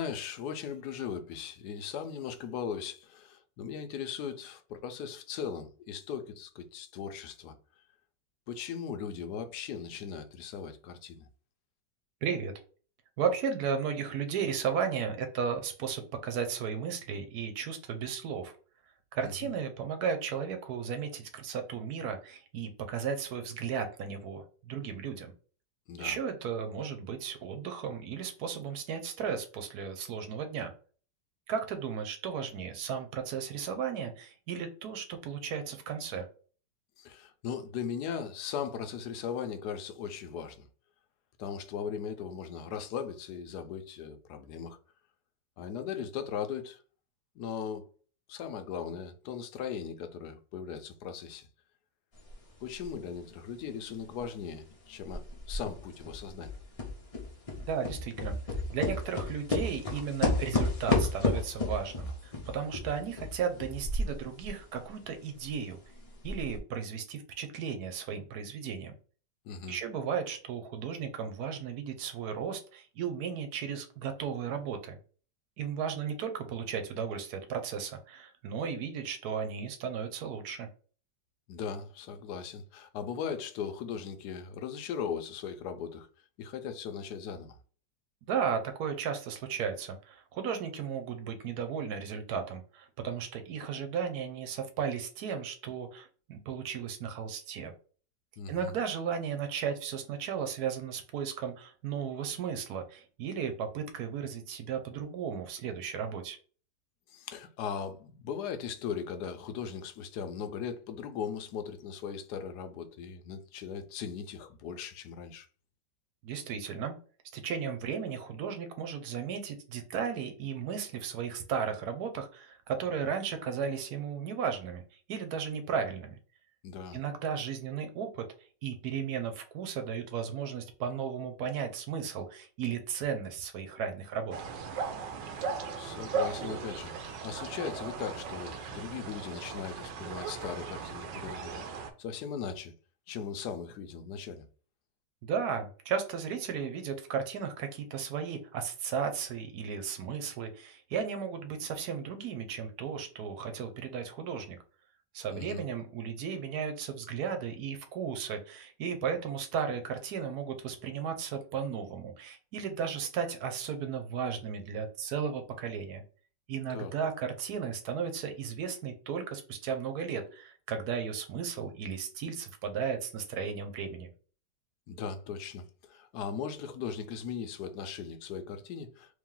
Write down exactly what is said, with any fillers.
Знаешь, очень люблю живопись и сам немножко балуюсь, но меня интересует процесс в целом, истоки, так сказать, творчества. Почему люди вообще начинают рисовать картины? Привет. Вообще для многих людей рисование– это способ показать свои мысли и чувства без слов. Мгм. Картины помогают человеку заметить красоту мира и показать свой взгляд на него другим людям. Да. Еще это может быть отдыхом или способом снять стресс после сложного дня. Как ты думаешь, что важнее, сам процесс рисования или то, что получается в конце? Но для меня сам процесс рисования кажется очень важным, потому что во время этого можно расслабиться и забыть о проблемах. А иногда результат радует. Но самое главное– то настроение, которое появляется в процессе. Почему для некоторых людей рисунок важнее, чем а, сам путь его создания? Да, действительно. Для некоторых людей именно результат становится важным, потому что они хотят донести до других какую-то идею или произвести впечатление своим произведением. Мгм. Еще бывает, что художникам важно видеть свой рост и умение через готовые работы. Им важно не только получать удовольствие от процесса, но и видеть, что они становятся лучше. Да, согласен. А бывает, что художники разочаровываются в своих работах и хотят все начать заново. Да, такое часто случается. Художники могут быть недовольны результатом, потому что их ожидания не совпали с тем, что получилось на холсте. Мгм. Иногда желание начать все сначала связано с поиском нового смысла или попыткой выразить себя по-другому в следующей работе. А бывают истории, когда художник спустя много лет по-другому смотрит на свои старые работы и начинает ценить их больше, чем раньше. Действительно, с течением времени художник может заметить детали и мысли в своих старых работах, которые раньше казались ему неважными или даже неправильными. Да. Иногда жизненный опыт и перемена вкуса дают возможность по-новому понять смысл или ценность своих ранних работ. Согласен, опять же. А случается ли так, что другие люди начинают воспринимать старые картины художника совсем иначе, чем он сам их видел вначале? Да, часто зрители видят в картинах какие-то свои ассоциации или смыслы, и они могут быть совсем другими, чем то, что хотел передать художник. Со Мгм. временем у людей меняются взгляды и вкусы, и поэтому старые картины могут восприниматься по-новому или даже стать особенно важными для целого поколения. Так. Иногда картина становится известной только спустя много лет, когда ее смысл или стиль совпадает с настроением времени. Да, точно. А может ли художник изменить свое отношение к своей картине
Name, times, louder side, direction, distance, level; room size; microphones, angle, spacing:
voice 1, 0.0-7.6 8.5-11.3 19.2-19.3 25.9-26.2 37.0-40.7 41.4-44.8 45.6-46.8 47.4-47.9 48.3-51.5 52.6-56.5 69.4-69.8 81.5-86.1 86.4-87.6 98.4-98.7 107.1-115.5 126.6-127.0 135.3-141.6 142.0-142.7 143.1-144.4 155.3-155.6 166.7-166.9 174.9-179.1, left 7 dB, 70° left, 1.1 m, -38 dB
voice 2, 12.2-12.5 13.2-18.5 19.1-25.3 26.0-30.7 31.5-36.3 57.7-58.3 58.7-65.8 66.2-68.9 69.7-75.0 75.6-80.7 88.3-97.7 98.5-106.4 116.2-117.0 117.3-124.8 125.1-126.2 126.9-128.2 128.6-134.3 145.2-154.6 155.1-166.0 166.5-174.1, right 7 dB, 65° right, 1.2 m, -35 dB
sound 1, 52.3-52.4 52.8-54.7 55.1-64.6 64.9-65.0 65.5-65.6 66.1-66.6, left 2 dB, 35° left, 0.6 m, -32 dB
sound 2, 134.3-141.9, right 5 dB, 90° right, 1.3 m, -37 dB
3.3 x 3.0 x 3.7 m
omnidirectional pair, 1.9 m